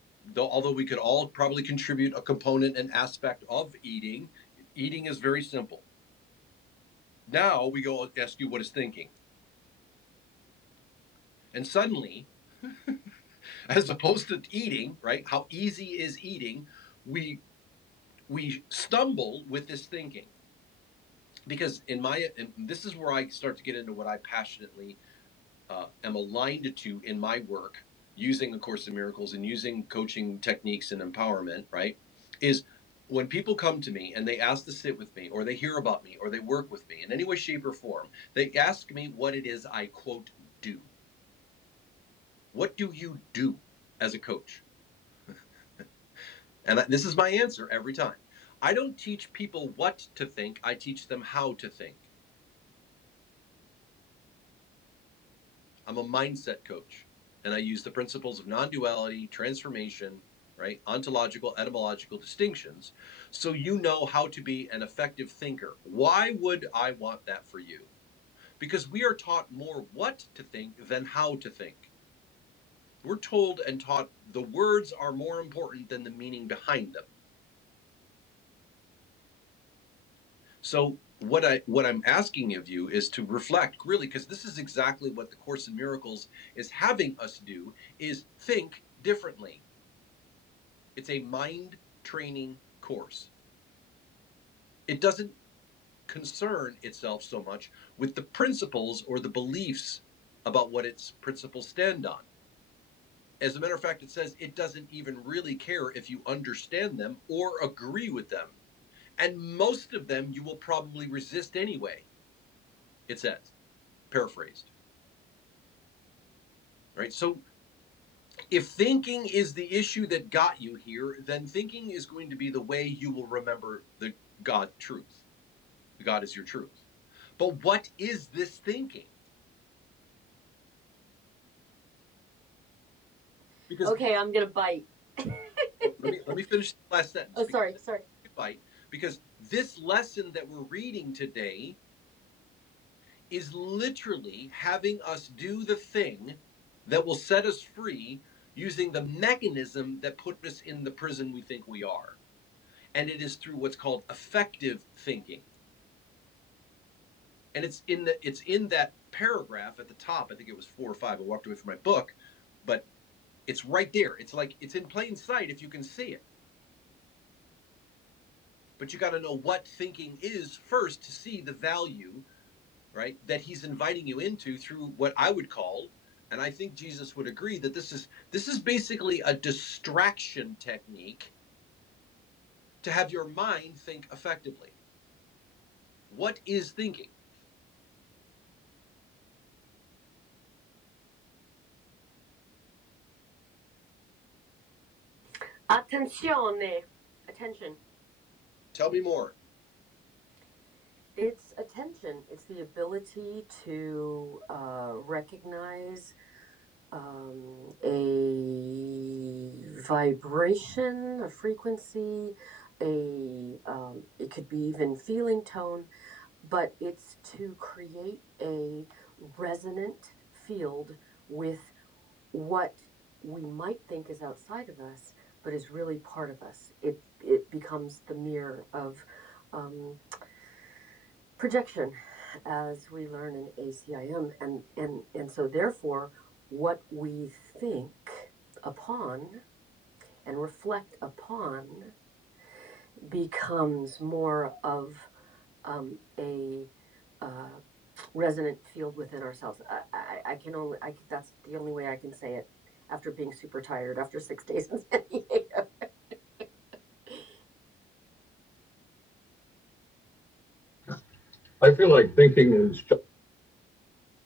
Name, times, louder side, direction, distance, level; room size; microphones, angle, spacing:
voice 1, 0.2-4.3 4.8-5.8 7.3-9.1 11.5-12.2 12.6-17.4 18.3-20.2 21.5-24.9 25.7-27.7 28.2-31.9 32.4-32.6 33.1-40.2 40.6-40.8 42.5-43.6 44.0-44.6 45.3-45.4 46.2-51.9 55.9-57.0 57.4-60.2 60.6-67.8 68.4-71.7 73.0-77.0 80.6-80.9 81.2-88.7 89.0-89.6 91.0-91.8 92.0-92.6 92.8-93.3 94.9-95.3 96.1-100.0 100.4-102.2 103.4-108.5 109.0-112.0 113.1-113.4 114.1-114.5 117.0-117.4 118.5-124.1 124.4-125.0 126.0-126.7 127.1-129.0 133.7-133.9 136.0-137.3 138.4-138.6 138.9-141.7 143.3-146.4 146.9-148.2 148.6-152.1 152.9-155.4 157.5-162.3 162.6-162.8 163.5-166.2 168.8-172.2 172.9-175.9 176.3-181.3 182.8-184.5 186.1-187.1 198.7-199.3, left 8 dB, 55° left, 0.5 m, -31 dB
voice 2, 133.8-134.8 135.2-136.1 137.4-138.0 195.3-196.8 197.3-197.7 201.2-206.5 206.9-220.1 220.4-220.9 221.3-221.7 222.3-222.7 223.2-225.0 225.4-226.9 227.2-229.9 230.2-231.0 231.4-236.2 236.5-238.3 238.6-239.4 240.0-240.8 241.2-241.9 242.4-245.4 245.6-246.6 247.2-247.6 248.0-252.4 252.9-255.6 257.1-257.4, right 4 dB, 90° right, 1.7 m, -33 dB
voice 3, 261.6-262.9, equal, 10° left, 1.0 m, -18 dB
3.7 x 2.1 x 2.4 m
cardioid pair, 90°, 20 cm